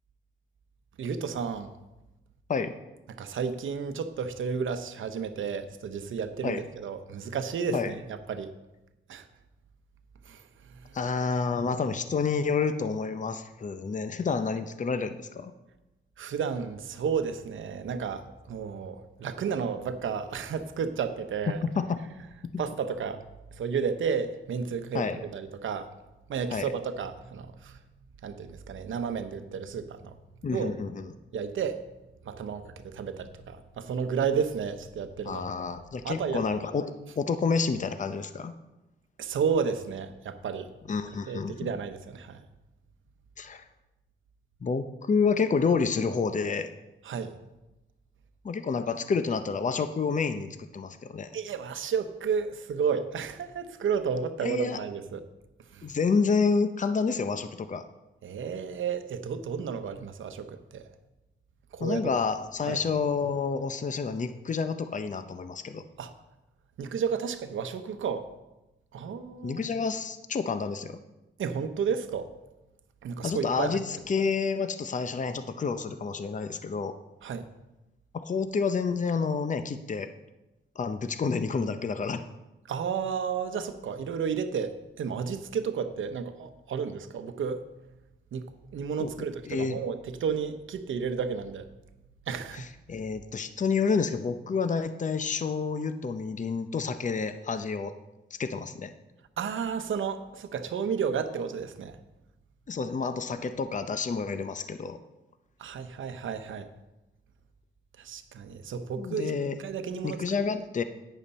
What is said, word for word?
ゆうとさん、はい、なんか最近ちょっと一人暮らし始めて、ちょっと自炊やってるんですはい、けど、難しいですね、はい。やっぱり。ああ、まあ多分人によると思いますね。普段何作られるんですか？普段そうですね、なんかもう楽なのばっか作っちゃってて、パスタとかそう茹でて、めんつゆかけて食べたはい、りとか、まあ、焼きそばはい。とか、あの、なんていうんですかね、生麺で売ってるスーパーのうん、うん、をうんうん。焼いて、まあ、卵かけて食べたりとか、まあ、そのぐらいですね、ちょっとやってるの。ああ、じゃああとはやっ結構なんかぱ、お男飯みたいな感じですか？そうですね。やっぱりうん、うん、家庭的ではないうん。ですよね。はい。僕は結構料理する方で、はい。まあ、結構なんか作るとなったら和食をメインに作ってますけどね。え、和食、すごい。作ろうと思ったこともえいや、ないです。全然簡単ですよ、和食とか。えー、え、ど、どんなのがあります和食って？まあなん高野豆腐とかか、最初はい。おすすめするのは肉じゃがとかいいなと思いますけど。あ、肉じゃが確かに和食か。あ肉じゃがー。超簡単ですよ。え、本当ですか？なんかまあ、ちょっすごいいっぱいあと味付るんですね。けはちょっと最初らへんちょっと苦労するかもしれないですけど、はい。まあ、工程は全然あのね、切って、あの、ぶち込んで煮込むだけだから。ああ、じゃあそっか、いろいろ入れて、えでも味付けとかってなんかああるんですか？僕、に煮物作るときとかもうえ適当に切って入れるだけなんで。ー、えーっと、人によるんですけど、僕はだいたい醤油とみりんと酒で味をつけてますね。ああ、その、そっか、調味料がってことですね。そうですね。まあ、あと酒とか出汁も入れますけど。はいはいはいはい。確かに。そう、僕、一回だで、け煮物作っ肉じゃがって、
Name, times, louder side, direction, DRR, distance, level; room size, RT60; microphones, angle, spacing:
voice 1, 1.0-1.7 3.2-8.5 9.1-9.2 10.3-10.4 10.8-11.0 16.2-21.6 22.6-23.3 23.5-25.9 26.3-27.8 28.2-30.1 30.5-30.7 31.3-31.8 32.2-35.4 36.0-36.4 39.2-40.7 41.3-42.4 47.0-47.4 51.3-55.2 55.7-55.9 58.2-60.9 61.7-62.1 62.7-62.8 66.0-66.1 66.8-68.3 68.9-69.6 71.4-72.3 73.0-73.8 77.2-77.5 82.7-87.6 88.3-88.4 88.7-91.7 92.3-92.7 99.4-102.0 105.6-106.7 108.0-109.3 109.6-110.4, right 6 dB, 85° right, 9 dB, 0.8 m, -32 dB
voice 2, 10.9-15.5 21.5-22.0 22.5-22.6 24.9-25.2 26.5-26.7 30.4-31.1 35.2-38.5 40.9-41.7 43.4-43.6 44.6-46.7 48.4-51.3 54.4-54.8 55.8-57.8 61.8-65.8 69.4-71.0 73.2-76.9 78.1-80.1 80.8-82.2 89.0-89.1 89.5-89.8 92.5-97.9 98.4-98.9 102.7-105.0 109.0-109.6 110.0-110.8, left 5 dB, 40° left, 10 dB, 0.7 m, -29 dB
11.0 x 9.2 x 4.2 m, 1.0 s
cardioid pair, 80°, 20 cm